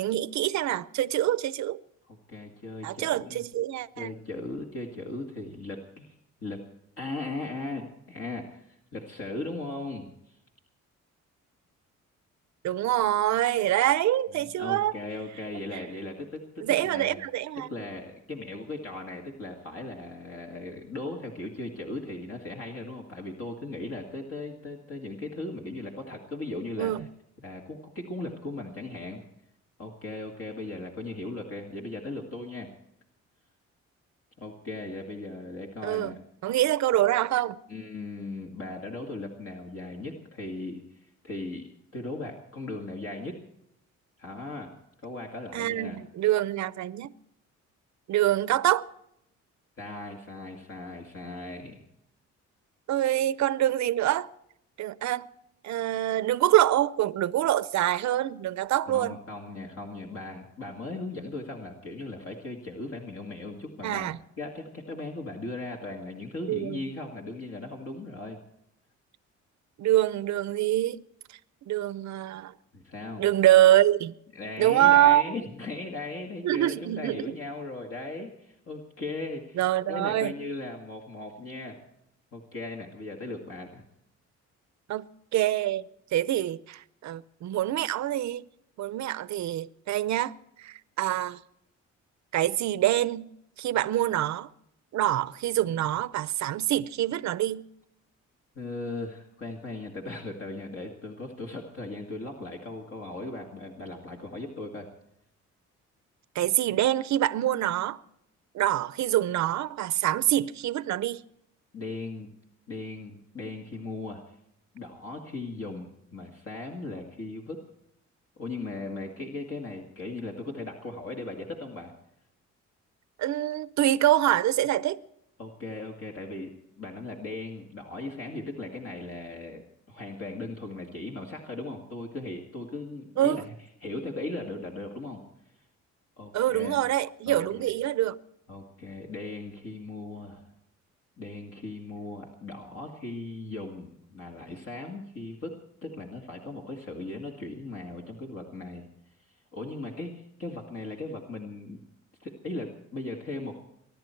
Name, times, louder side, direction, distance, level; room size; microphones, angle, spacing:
voice 1, 0.0-1.8 2.8-4.1 12.6-14.9 15.7-15.8 16.6-17.7 26.8-27.1 35.8-36.1 36.4-37.6 45.5-47.1 48.1-48.9 52.9-54.3 54.8-55.3 55.6-59.2 63.8-64.2 66.5-66.8 69.8-71.0 71.7-72.5 73.2-74.1 74.6-75.3 76.4-77.4 79.6-80.3 84.9-85.1 85.3-88.5 88.8-91.4 92.3-94.5 94.9-97.7 106.3-108.0 108.5-111.2 123.2-125.0 133.2-133.4 136.3-138.2, right 13 dB, 65° right, 0.6 m, -25 dB
voice 2, 2.1-3.4 4.0-6.1 6.4-6.6 7.0-10.1 14.4-17.2 17.7-26.9 27.4-29.2 29.8-32.7 34.4-36.2 37.7-41.7 41.9-43.4 44.2-44.7 45.0-46.0 49.8-51.8 58.9-64.1 64.4-68.4 72.7-73.2 74.3-79.6 79.9-81.8 82.3-83.9 98.6-104.9 111.7-112.3 112.7-114.2 114.7-117.6 118.4-121.9 125.4-129.6 129.9-133.5 133.8-135.2 136.2-136.8 137.3-137.6 138.5-140.5 141.2-145.6 145.8-148.9 149.5-151.8 152.2-153.6, left 2 dB, 50° left, 2.3 m, -38 dB
23.5 x 11.0 x 4.5 m
cardioid pair, 90°, 30 cm